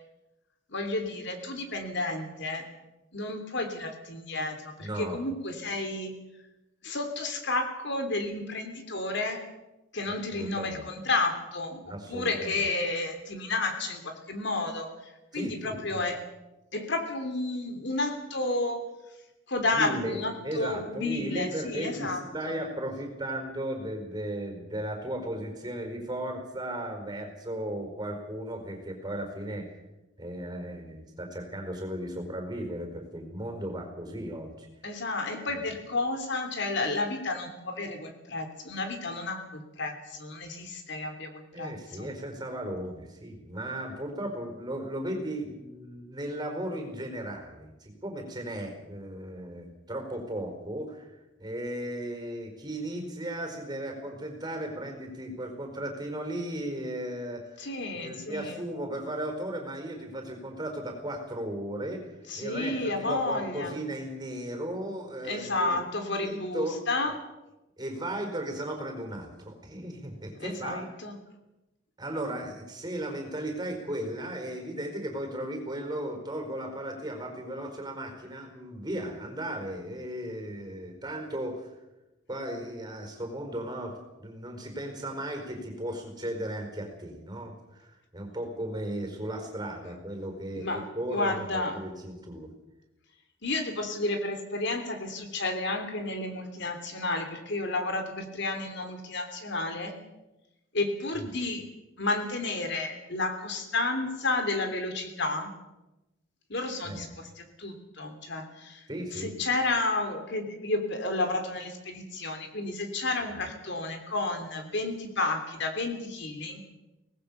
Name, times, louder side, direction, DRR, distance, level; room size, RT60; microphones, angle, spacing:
voice 1, 0.7-2.6 3.1-6.1 6.8-9.4 9.9-14.9 15.3-16.2 16.7-18.8 19.5-22.5 34.8-42.1 57.6-58.6 62.3-63.8 65.2-67.1 70.4-71.1 90.5-91.8 93.4-99.9 100.7-101.6 102.0-105.5 106.5-108.8 109.1-116.6, left 2 dB, 60° left, 6 dB, 3.2 m, -31 dB
voice 2, 4.8-5.2 10.0-10.8 11.8-12.6 15.3-16.0 19.8-20.2 20.4-29.7 30.2-34.7 35.5-35.6 41.5-57.7 58.0-62.1 62.4-65.8 66.2-66.8 67.8-70.9 72.0-81.7 82.3-87.9 88.1-92.5 106.8-107.1 108.9-109.4 113.3-113.4, right 1 dB, 20° right, 4 dB, 4.7 m, -36 dB
24.5 x 19.0 x 6.9 m, 1.0 s
head